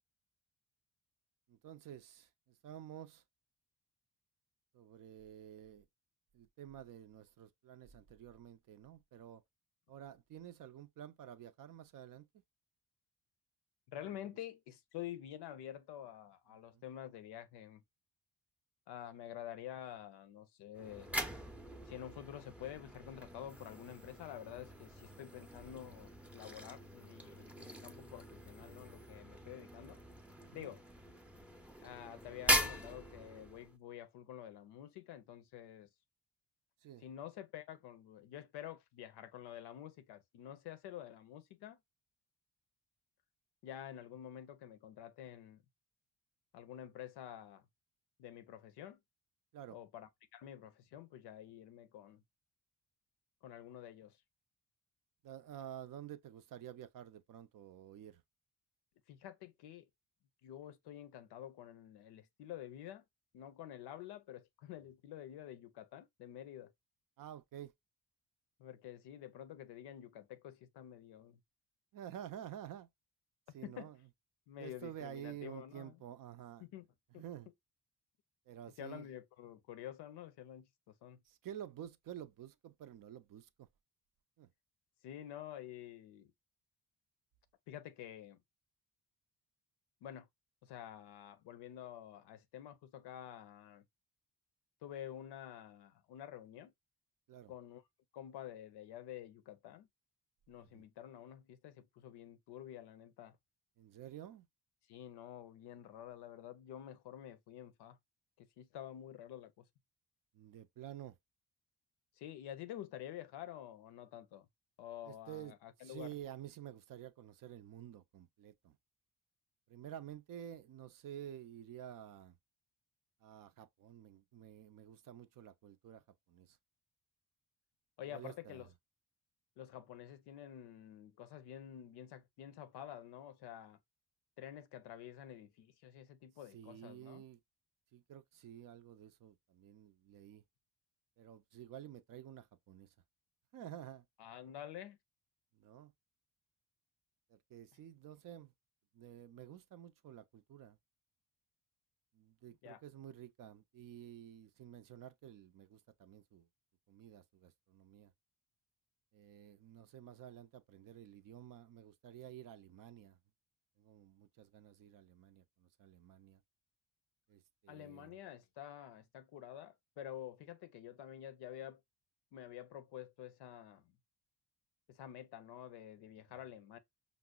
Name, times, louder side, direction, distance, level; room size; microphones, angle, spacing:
voice 1, 1.5-3.2 4.7-5.9 6.3-9.4 9.9-12.3 14.0-14.2 16.7-16.8 30.5-30.7 36.8-37.0 49.5-49.8 55.2-58.2 67.2-67.7 71.9-72.9 73.5-74.0 74.6-76.6 77.2-77.5 78.5-79.1 81.3-83.7 84.4-84.5 97.3-97.5 100.6-100.8 103.8-104.5 110.3-111.2 115.0-115.5 115.8-118.8 119.7-122.4 123.2-126.0 126.3-126.6 128.0-128.7 136.5-137.4 137.9-140.4 141.2-142.9 143.5-144.1 145.5-145.9 147.3-148.5 148.9-150.8 152.1-156.5 156.9-158.1 159.1-163.2 163.8-166.4 167.3-168.2, right 11 dB, 55° right, 0.5 m, -51 dB
voice 2, 13.9-17.8 18.9-21.2 21.9-30.0 30.5-30.8 31.8-35.9 37.0-41.8 43.6-45.6 46.5-47.6 48.2-49.0 49.7-52.2 53.4-54.2 59.1-59.9 60.4-63.0 63.3-66.7 68.6-71.4 73.6-73.9 74.5-76.0 76.6-76.9 77.1-77.2 78.8-81.2 85.0-86.3 87.7-88.4 90.0-90.3 90.6-93.8 94.8-96.7 97.5-97.8 98.1-99.9 100.5-103.4 104.9-108.0 108.4-109.7 112.2-114.5 114.8-116.1 128.0-128.7 129.6-133.8 134.4-137.2 144.2-145.0 152.6-152.8 167.7-171.8 172.3-174.0 174.9-176.8, left 11 dB, 85° left, 0.6 m, -49 dB
sound 1, 20.7-33.8, equal, 5° right, 0.5 m, -41 dB
5.1 x 2.0 x 2.2 m
supercardioid pair, 60°, 39 cm